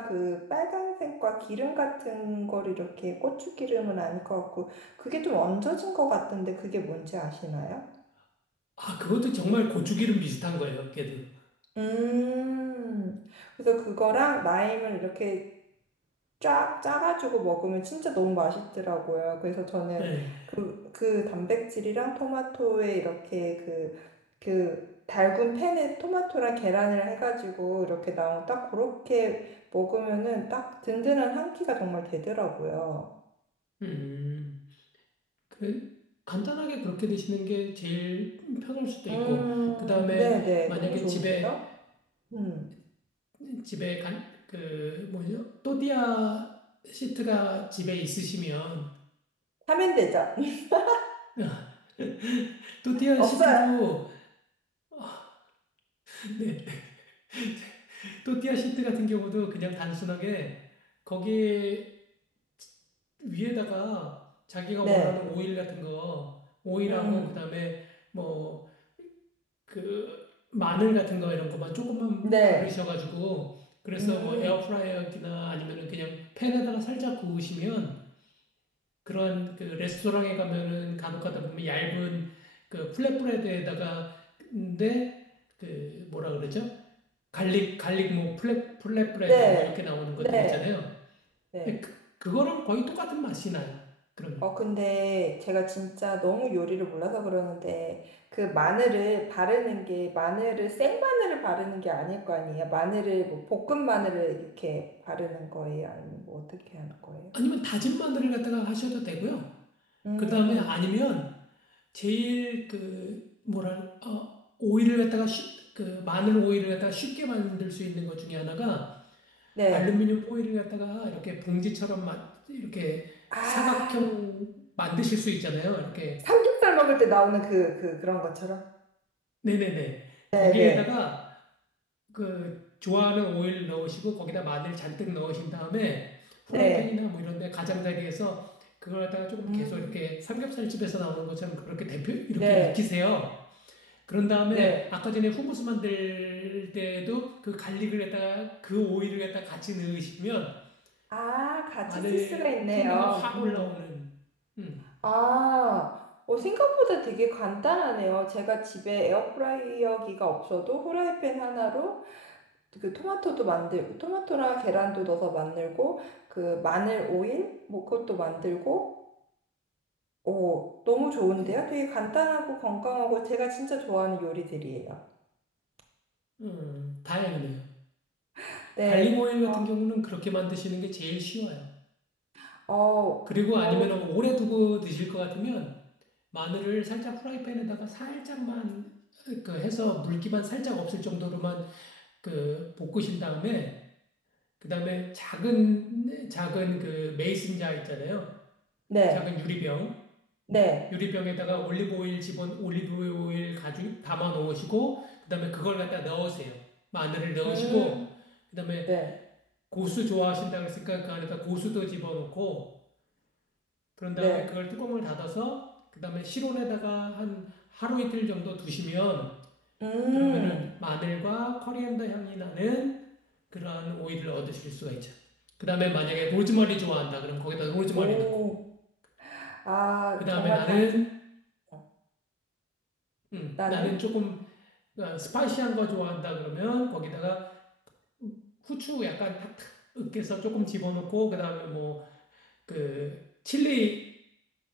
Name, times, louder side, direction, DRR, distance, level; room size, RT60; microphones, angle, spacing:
voice 1, 0.0-7.8 11.8-15.4 16.4-20.1 20.6-24.1 24.4-24.8 25.1-33.1 39.1-41.6 42.3-42.7 49.7-51.0 53.2-53.7 64.8-65.1 66.9-67.3 72.2-72.7 74.0-74.6 89.3-89.7 90.2-90.6 91.5-91.7 94.4-98.0 98.3-106.4 106.7-107.3 110.0-110.7 119.6-119.9 123.3-124.1 126.2-128.6 130.3-130.8 136.5-136.9 139.5-139.8 142.4-142.7 144.5-144.8 151.1-153.7 155.0-156.0 156.3-162.3 162.8-168.9 170.2-175.0 178.4-179.1 179.4-179.6 182.4-183.2 183.6-183.9 198.9-199.2 200.5-200.8 207.4-208.0 208.9-209.1 214.2-214.5 219.8-220.7 228.0-228.6 229.2-230.8 231.7-231.8 233.6-233.9, right 3 dB, 35° right, 4 dB, 0.7 m, -27 dB
voice 2, 8.8-11.2 20.0-20.5 33.8-34.6 35.6-35.8 36.3-39.4 39.8-40.3 40.7-41.5 43.4-44.2 44.5-46.5 46.8-48.9 51.4-51.6 52.0-54.2 54.9-55.2 56.1-56.8 57.3-60.5 61.1-61.8 63.2-64.1 64.5-66.3 66.6-67.7 68.1-68.6 69.0-69.1 69.7-70.2 70.5-73.5 73.8-77.9 79.1-84.1 84.4-85.1 85.6-86.7 87.3-90.8 91.6-91.8 92.2-93.8 94.2-94.4 107.3-109.4 110.2-111.3 111.9-114.3 114.6-115.5 115.7-118.8 119.7-122.2 122.5-123.1 123.4-124.5 124.8-126.2 129.4-129.9 130.3-131.1 132.1-132.5 132.8-136.0 136.5-138.4 138.8-143.3 143.8-150.5 151.8-154.1 154.6-154.8 171.4-171.5 176.4-177.7 178.8-181.7 183.3-185.7 186.3-188.9 189.2-193.7 194.6-198.3 199.1-199.9 200.9-206.6 206.9-207.9 208.5-208.9 209.7-212.6 214.0-215.6 216.0-217.4 217.7-219.3 220.1-222.9 223.5-225.1 225.6-228.3 230.2-231.1 233.3-234.4 235.0-237.4 238.2-238.3 238.6-239.7 239.9-242.0 242.7-243.1 243.4-244.0, left 1 dB, 45° left, 2 dB, 1.1 m, -30 dB
5.6 x 5.6 x 6.1 m, 0.74 s
head